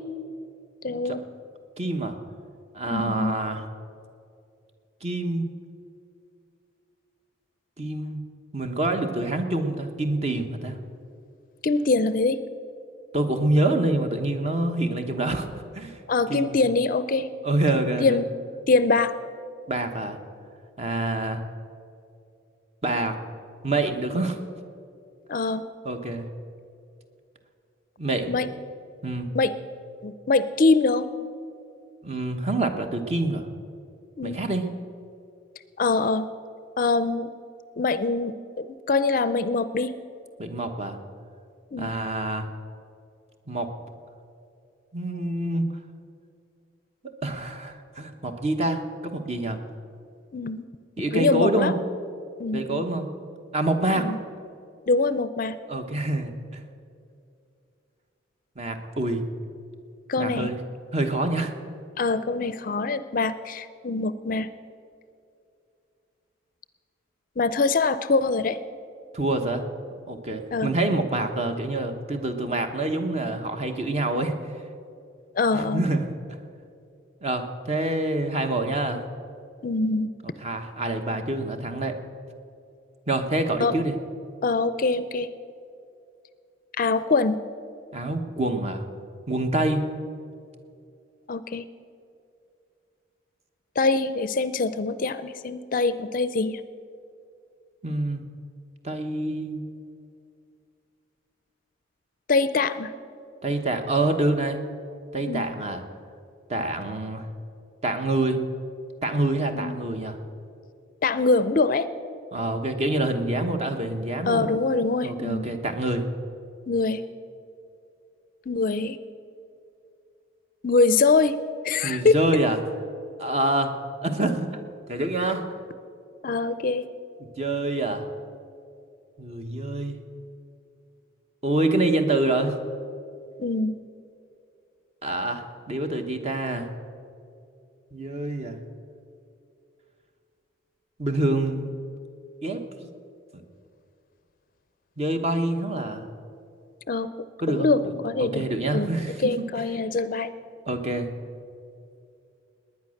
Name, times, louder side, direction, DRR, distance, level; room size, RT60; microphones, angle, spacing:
voice 1, 0.8-1.2 2.9-3.3 11.6-12.4 16.1-17.3 18.0-18.3 18.7-19.2 25.3-25.6 28.3-28.5 29.3-29.5 30.0-31.1 34.2-34.4 35.8-36.3 36.8-37.3 37.8-39.9 41.7-41.9 50.3-50.6 51.1-51.7 52.4-52.8 54.0-54.2 54.9-55.6 60.1-60.5 62.0-64.5 67.4-68.6 70.5-70.7 75.3-75.9 79.6-80.1 83.6-83.8 84.4-85.3 86.8-87.4 91.3-91.6 93.8-96.6 102.3-102.9 105.3-105.4 109.5-109.7 111.0-111.9 114.2-115.4 116.7-117.0 118.5-119.0 120.6-121.4 121.6-122.2 126.2-126.8 133.4-133.7 146.9-147.1 147.5-148.4 148.7-148.9 149.2-150.3, left 3 dB, 45° left, 14 dB, 0.5 m, -23 dB
voice 2, 1.8-2.2 2.7-3.7 5.0-5.5 7.8-8.2 8.5-10.8 13.1-15.5 15.7-16.0 16.3-16.6 17.4-18.2 19.7-20.2 20.8-21.5 22.8-23.2 23.6-24.4 25.8-26.3 28.0-28.4 29.0-29.3 32.0-33.5 34.2-34.7 40.4-41.0 41.8-42.5 43.5-43.7 44.9-45.6 47.2-49.6 51.0-51.7 52.5-53.1 53.5-54.1 55.7-56.6 58.6-59.3 60.2-60.6 60.9-61.5 69.1-69.6 70.1-74.4 75.5-76.2 77.2-79.1 80.4-82.0 83.1-83.9 87.9-88.8 89.3-89.9 97.8-98.3 98.8-99.6 103.4-104.6 105.1-105.8 106.5-107.3 107.8-108.4 109.0-110.2 112.3-114.5 115.0-116.1 121.8-122.6 123.2-124.6 124.9-125.5 126.3-126.4 127.4-128.1 129.2-130.0 131.4-132.6 135.0-136.7 137.9-138.6 141.0-141.7 142.4-142.9 145.0-146.1 147.4-147.9 148.2-149.3 150.7-151.1, right 2 dB, 35° right, 7 dB, 1.1 m, -26 dB
19.5 x 9.7 x 6.5 m, 2.5 s
head